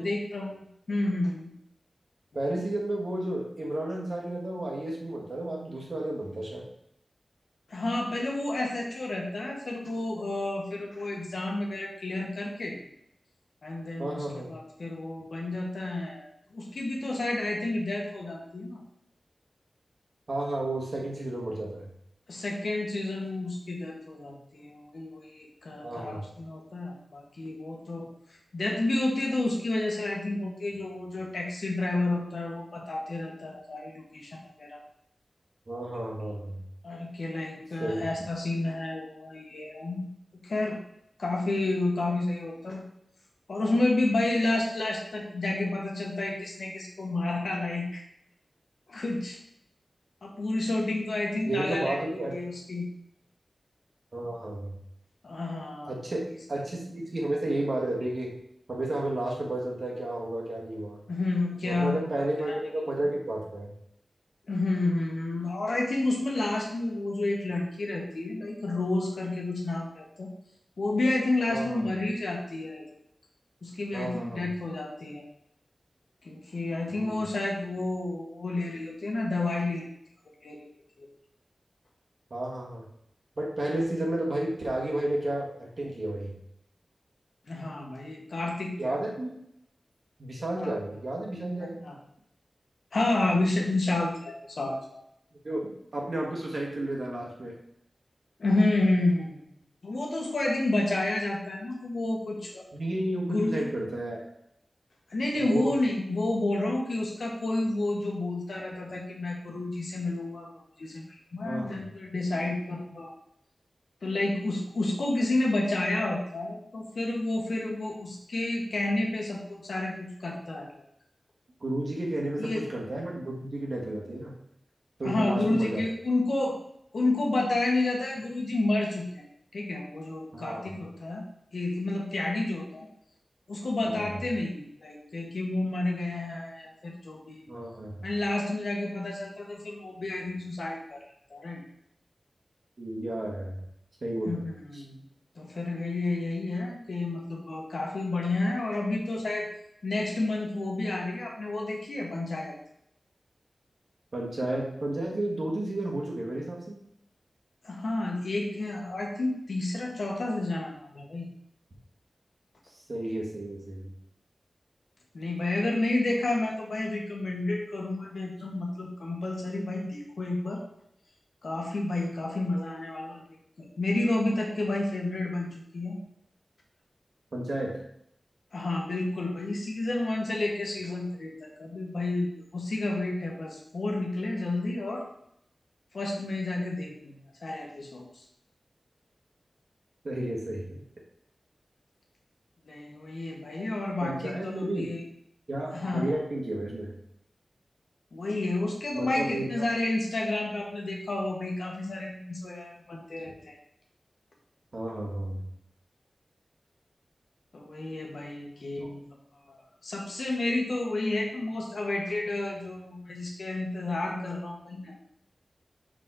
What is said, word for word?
देख रहा हूँ। हुँ, हुँ। पहले सीज़न में वो जो इमरान अंसारी रहता है वो आईएएस भी बनता है ना, बाद में दूसरे वाले में बनता है शायद। हाँ, पहले वो एसएचओ रहता है, फिर वो अ, फिर वो एग्ज़ाम वगैरह क्लियर करके एंड देन हाँ, हाँ, उसके हाँ। बाद फिर वो बन जाता है। उसकी भी तो शायद आई थिंक डेथ हो जाती है ना? हाँ, हाँ, वो सेकंड सीज़न में मर जाता है। सेकंड सीज़न में उसकी डेथ हो जाती है। वही वही ख हाँ, खराब हाँ। सीन होता है। बाकी वो तो डेथ भी होती है तो उसकी वजह से आई थिंक होती है, जो वो जो टैक्सी ड्राइवर होता है वो बताते रहता है सारी लोकेशन वगैरह। हाँ, हाँ, हाँ, हाँ। अ, कि लाइक सही है। ऐसा सीन है, वो है, ये है। तो खैर काफ़ी काफ़ी सही होता है। और उसमें भी भाई लास्ट लास्ट तक जाके पता चलता है किसने किसको मारा, लाइक कुछ। अब पूरी शूटिंग तो आई थिंक ये तो बात नागालैंड में होगी। हुई है उसकी। हाँ, हाँ, हाँ। हाँ अच्छे वही सीन अच्छी है। सीरीज की हमेशा यही बात रहती है कि हमेशा हमें लास्ट में पता चलता है क्या होगा क्या नहीं हुआ। हम्म, क्या वरना अगर होगा पहले ही क्या पता चले तो नहीं। मजा किस बात का है। हम्म हम्म, हम्म। और आई थिंक उसमें लास्ट में वो जो एक लड़की रहती है, लाइक रोज करके कुछ नाम रहता है, वो भी आई थिंक हाँ, लास्ट में हाँ, मर ही जाती है आई थिंक। उसकी भी हाँ, आई हाँ, थिंक हाँ। डेथ हो जाती है, क्योंकि आई थिंक वो हम्म। शायद वो वो ले रही होती है ना, दवाई ले रही होती है, वो ले रही होती है। हाँ, हाँ, हाँ। बट पहले सीजन में तो भाई त्यागी भाई ने क्या एक्टिंग की है भाई। हाँ भाई, कार्तिक याद है त्यागी। तुम्हें? विशाल त्यागी, कार्तिक याद है विशाल त्यागी? हाँ हाँ हाँ, विश- विशाल त्यागी, सॉरी सॉरी। जो अपने आप को सुसाइड कर लेता है लास्ट में। हम्म हम्म, हम्म। वो तो उसको आई थिंक बचाया जाता है ना, तो वो कुछ नहीं, नहीं, वो खुद गुरु। सुसाइड करता है। नहीं नहीं, वो वो नहीं, वो बोल रहा हूँ कि उसका कोई वो जो बोलता रहता था कि मैं गुरु जी से मिलूंगा, गुरु जी से मिलूंगा, हाँ, देन फिर डिसाइड करूंगा। तो लाइक उस उसको किसी ने बचाया होता है, तो फिर वो फिर वो उसके कहने पे सब कुछ सारे कुछ करता है लाइक। गुरु जी के कहने पे सब ये कुछ करता है, बट गुरु जी की डेथ हो जाती है ना, तो फिर हाँ, लास्ट गुरु में जी मर के जाता है। उनको उनको बताया नहीं जाता है गुरु जी मर चुके हैं, ठीक है। वो जो कार्तिक हाँ, होता है, ये मतलब त्यागी जो होता है, उसको हाँ, बताते नहीं लाइक कि वो मर गए हैं या फिर जो भी। हाँ, हाँ। एंड लास्ट में जाके पता चलता तो फिर वो भी आई थिंक सुसाइड कर लेता है, राइट। यार है, सही बोल रहे हो। तो फिर यही है यही है कि मतलब काफी बढ़िया है। और अभी तो शायद नेक्स्ट मंथ वो भी आ रही है, आपने वो देखी है पंचायत? पंचायत पंचायत के दो तीन सीजन हो चुके हैं मेरे हिसाब से। हाँ, एक आई थिंक तीसरा चौथा सीजन आने वाला है भाई। सही है, सही है, सही है। नहीं भाई, अगर नहीं देखा मैं तो भाई रिकमेंडेड करूंगा कि एकदम मतलब कंपलसरी भाई देखो एक बार। काफी भाई काफी मजा आने वाला है, like, मेरी तो अभी तक के भाई फेवरेट बन चुकी है। पंचायत। हाँ बिल्कुल भाई, सीजन वन से लेके सीजन थ्री तक अभी भाई उसी का वेट है, बस फोर निकले जल्दी और फर्स्ट में जाके देख लूंगा सारे एपिसोड्स। सही है, सही है। नहीं वही है भाई, और बाकी पंचायत तो में भी अभी। क्या बढ़िया हाँ एक्टिंग की है भाई उसने। वही है, उसके तो भाई मतलब कितने एकदम। सारे इंस्टाग्राम पे आपने देखा होगा भाई, काफी सारे मीम्स वगैरह बनते रहते हैं। हाँ, हाँ, हाँ। तो वही है भाई कि तो मतलब अ, सबसे मेरी तो वही है कि मोस्ट अवेटेड जो मैं जिसके इंतजार कर रहा हूँ भाई ना,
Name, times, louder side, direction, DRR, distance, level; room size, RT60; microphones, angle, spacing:
voice 1, 0.0-1.5 7.7-12.8 13.6-18.8 22.3-28.1 28.5-34.8 36.8-40.8 41.2-42.8 43.5-48.0 48.9-49.4 50.2-52.9 55.2-56.2 61.1-62.0 62.5-62.6 64.5-70.3 70.8-72.8 73.6-75.2 76.2-79.9 80.4-80.6 81.0-81.1 87.5-89.1 90.5-90.7 91.6-92.0 92.9-95.0 98.4-99.4 99.8-102.6 103.3-103.6 105.1-110.5 110.8-113.1 114.0-120.7 122.4-122.6 125.0-126.6 126.9-129.2 129.5-131.2 131.5-132.9 133.5-137.4 138.0-141.0 141.3-141.6 144.2-144.9 145.3-149.5 149.8-152.5 157.6-161.3 165.1-170.6 171.4-173.2 173.6-176.0 178.5-185.0 185.9-188.0 192.6-195.0 195.7-196.2 198.1-203.6 207.5-209.0 209.5-214.9, left 2 dB, 80° left, -1 dB, 1.4 m, -30 dB
voice 2, 2.4-6.7 14.0-14.5 20.3-21.9 25.8-26.3 35.7-36.6 37.8-38.1 51.5-52.4 54.1-54.8 55.9-58.3 58.7-61.0 61.6-63.7 71.5-71.8 73.9-74.5 76.9-77.2 82.3-82.9 83.4-86.3 88.8-89.3 90.2-91.8 95.4-97.5 102.7-104.2 105.3-105.8 111.4-111.8 121.6-124.3 125.0-125.8 130.3-130.8 133.8-134.1 137.5-138.1 142.8-143.6 144.0-144.5 154.1-156.8 162.9-163.9 177.3-177.8 190.0-190.8 194.0-194.9 195.5-196.9 198.9-199.5 204.7-205.4 208.8-208.9, right 1 dB, 60° right, -2 dB, 1.7 m, -32 dB
5.2 x 5.2 x 3.8 m, 0.74 s
wide cardioid pair, 75°, 0 cm